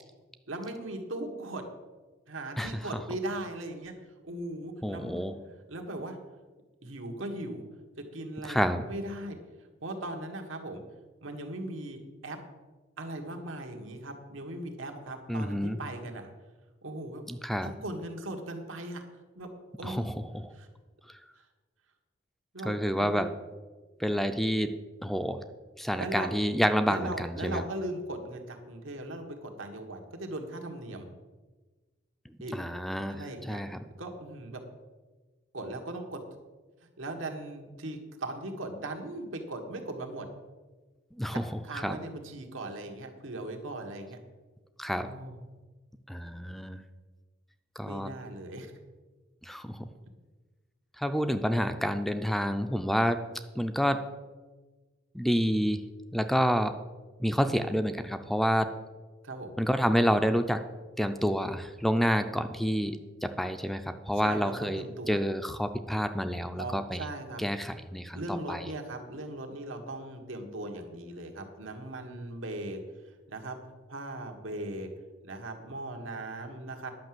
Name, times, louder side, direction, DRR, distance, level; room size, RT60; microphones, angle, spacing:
voice 1, 0.5-1.6 2.3-3.9 4.2-5.2 5.7-6.2 6.8-7.6 8.0-9.4 9.8-10.8 11.2-12.4 13.0-16.3 16.8-17.2 17.6-19.0 19.3-19.5 19.8-20.1 20.5-20.7 22.5-23.3 26.0-26.3 26.9-31.1 32.4-32.5 33.1-34.6 35.5-36.2 37.0-40.3 41.3-44.2 45.0-45.4 47.8-48.7 59.2-59.5 64.2-65.2 66.6-67.4 68.1-72.8 73.3-73.6 73.9-74.9 75.2-76.9, right 1 dB, 90° right, 3 dB, 1.7 m, -38 dB
voice 2, 2.6-3.0 4.8-5.4 8.4-8.9 15.3-15.8 17.3-17.7 19.8-20.5 21.1-21.2 22.6-23.3 24.0-24.8 25.0-25.4 25.8-27.6 32.5-33.8 41.2-42.0 44.8-45.1 46.1-46.8 47.8-48.1 49.4-49.9 51.0-53.2 53.6-54.1 55.1-55.8 56.1-56.8 57.2-58.7 59.6-60.7 61.0-67.1 67.4-68.7, equal, ahead, 9 dB, 0.5 m, -29 dB
10.5 x 5.9 x 7.7 m, 1.3 s
head